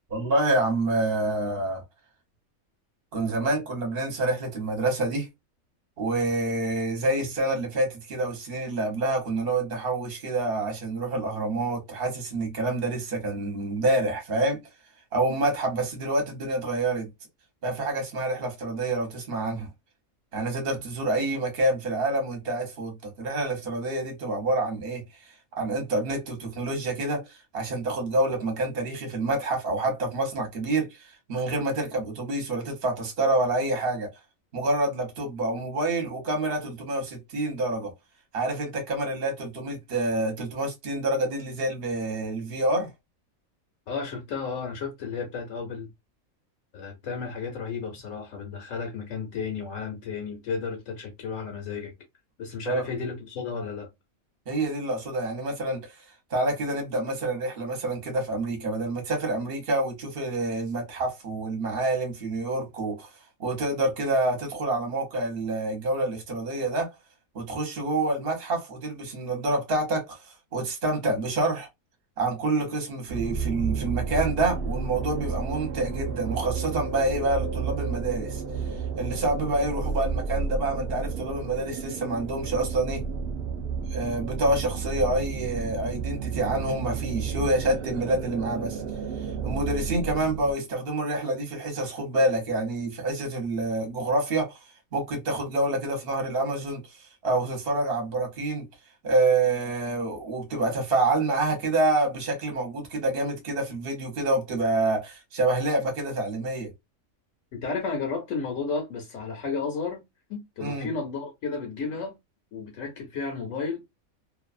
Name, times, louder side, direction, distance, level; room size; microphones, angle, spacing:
voice 1, 0.1-1.8 3.1-5.3 6.0-14.6 15.1-17.1 17.6-19.7 20.3-25.0 25.6-34.1 34.5-37.9 38.3-42.9 52.6-52.8 54.5-55.9 56.3-63.1 63.4-66.9 67.3-70.2 70.5-71.7 72.2-78.4 79.0-83.0 83.9-88.8 89.4-94.6 94.9-98.6 99.0-106.7 110.6-110.9, right 2 dB, 45° right, 1.0 m, -27 dB
voice 2, 43.9-45.9 46.7-51.9 52.4-53.9 107.5-112.2 112.5-113.8, left 5 dB, 70° left, 1.0 m, -33 dB
sound 1, 73.1-90.5, right 5 dB, 65° right, 0.6 m, -32 dB
2.6 x 2.3 x 2.4 m
omnidirectional pair, 1.5 m